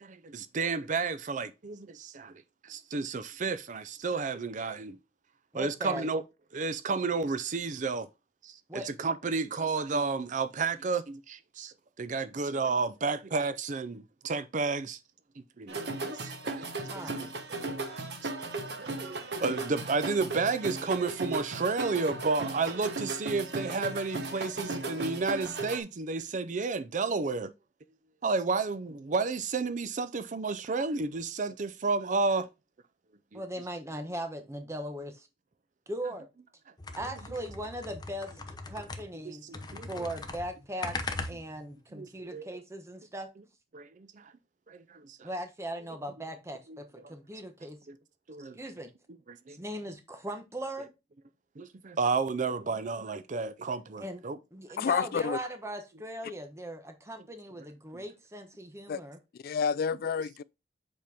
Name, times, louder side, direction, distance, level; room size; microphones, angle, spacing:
voice 1, 0.0-2.3 2.6-5.0 5.5-6.2 6.5-8.1 8.4-15.0 15.6-18.5 18.8-27.5 28.2-32.5 33.3-33.4 39.3-39.9 41.9-42.1 42.3-42.5 43.7-44.3 44.7-45.2 46.7-46.8 48.3-48.6 49.3-49.6 51.6-54.4, right 4 dB, 45° right, 0.5 m, -32 dB
voice 2, 5.5-6.1 8.7-8.9 16.9-17.2 33.3-35.3 35.9-36.3 37.0-39.6 39.9-43.3 45.2-47.8 48.4-48.9 49.6-50.9 54.0-54.2 54.5-59.2, right 1 dB, 15° right, 1.1 m, -39 dB
traditional moroccan music, 15.7-25.8, right 3 dB, 70° right, 1.2 m, -36 dB
sound 1, 36.8-39.3 39.5-41.8, left 3 dB, 25° left, 0.8 m, -40 dB
voice 3, 54.8-55.4 58.9-59.0 59.3-60.4, left 6 dB, 60° left, 0.3 m, -29 dB
7.5 x 4.4 x 3.5 m
head